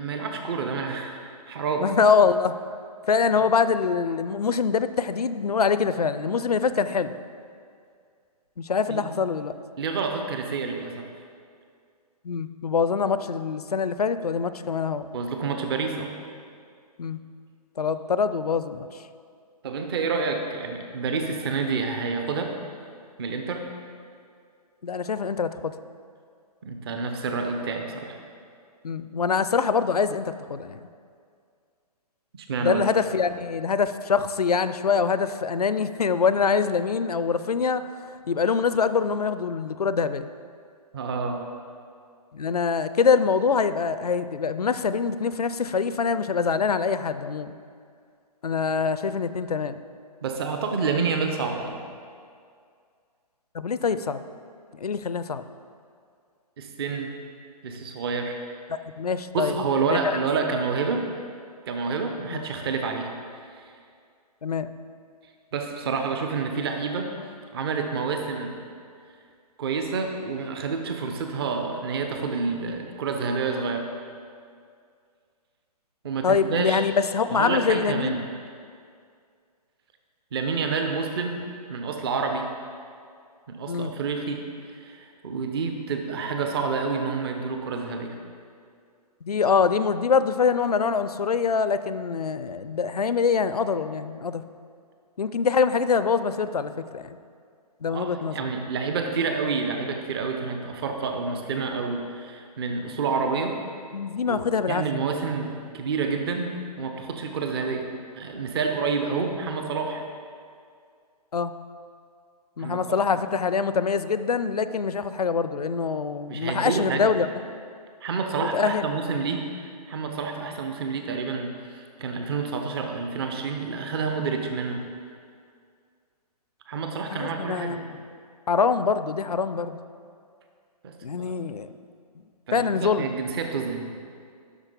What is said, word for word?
ما يلعبش كورة ده حرام. اه والله فعلا هو بعد الموسم ده بالتحديد نقول عليه كده فعلا. الموسم اللي فات كان حلو، مش عارف اللي حصل له دلوقتي. ليه غلطات كارثيه للاسف. امم مبوظ لنا ماتش السنه اللي فاتت وادي ماتش كمان اهو. بوظ لكم ماتش باريس اهو. امم طرد طرد وبوظ الماتش. طب انت ايه رايك يعني باريس السنه دي هياخدها من الانتر؟ لا انا شايف الانتر هتاخدها. انت نفس الراي بتاعي بصراحه. امم وانا الصراحه برضو عايز انتر تاخدها يعني. اشمعنى؟ ده الهدف يعني الهدف شخصي يعني شويه او هدف اناني وانا عايز لامين او رافينيا يبقى لهم نسبه اكبر ان هم ياخدوا الكره الذهبيه. اه ان انا كده الموضوع هيبقى هيبقى منافسه بين الاثنين في نفس الفريق، فانا مش هبقى زعلان على اي حد عموما. انا شايف ان الاثنين تمام. بس اعتقد لامين يامال صعب. طب ليه طيب صعب؟ ايه اللي يخليها صعب؟ السن لسه صغير. ماشي طيب. بص هو الولد الولد كموهبه كموهبه محدش يختلف عليه. تمام. بس بصراحه بشوف ان في لعيبه عملت مواسم كويسه وما اخدتش فرصتها ان هي تاخد الكره الذهبيه وهي صغيره. وما طيب تنساش يعني بس هم عملوا زي لامين. لامين يامال مسلم من اصل عربي من اصل مم. افريقي، ودي بتبقى حاجه صعبه قوي ان هم يدوا له الكره الذهبيه. دي اه دي دي برضه فيها نوع من انواع العنصريه، لكن هنعمل ايه يعني؟ قدروا يعني قدروا. يمكن دي حاجه من الحاجات اللي هتبوظ مسيرته على فكره يعني. ده من وجهه نظري. يعني لعيبه كتيره قوي لعيبه كتير قوي كانت افارقه او مسلمه او من اصول عربيه دي ما واخدها بالعافيه. بتعمل مواسم كبيره جدا وما بتاخدش الكره الذهبيه. مثال قريب اهو محمد صلاح. اه محمد صلاح على فكره حاليا متميز جدا، لكن مش هياخد حاجه برضه لانه ما حققش غير دوري. محمد صلاح في احسن موسم ليه محمد صلاح في احسن موسم ليه تقريبا كان ألفين وتسعتاشر او ألفين وعشرين اللي اخدها مودريتش منه. محمد صلاح كان عامل كل حاجه. حرام برضه دي حرام برضه يعني فعلا ظلم. الجنسيه بتظلم.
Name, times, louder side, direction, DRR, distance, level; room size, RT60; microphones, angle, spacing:
voice 1, 0.0-1.9 3.4-3.5 8.9-9.0 9.8-11.1 15.1-16.1 19.6-22.5 23.2-23.7 26.6-28.2 32.3-32.8 40.9-41.4 50.2-51.8 56.6-57.1 57.6-58.4 59.3-61.1 61.7-63.1 63.5-63.6 65.5-67.1 67.5-68.6 69.6-73.9 76.0-76.8 77.3-78.2 80.3-81.4 81.7-82.5 83.5-84.4 84.8-88.2 97.8-103.6 104.2-107.9 108.1-110.0 112.6-113.0 116.3-117.1 118.0-124.9 126.7-127.8 130.8-131.4 132.5-133.9, right 4 dB, 35° right, 4 dB, 0.8 m, -28 dB
voice 2, 1.8-2.5 3.1-7.1 8.6-9.5 12.2-15.1 17.0-17.2 17.8-18.9 24.8-25.7 28.8-30.8 32.6-37.9 38.3-40.3 42.3-47.5 48.4-49.8 53.5-54.2 54.8-55.4 59.0-59.5 59.9-60.2 62.3-62.4 64.4-64.7 76.2-78.3 83.7-83.9 89.3-94.4 95.2-97.2 97.8-98.4 103.9-104.8 111.3-111.5 112.6-117.6 118.5-118.8 127.1-127.9 128.5-129.8 131.0-131.7 132.5-133.1, left 5 dB, 70° left, 13 dB, 0.5 m, -24 dB
12.0 x 6.4 x 3.8 m, 2.2 s
figure-of-eight pair, 130°, 21 cm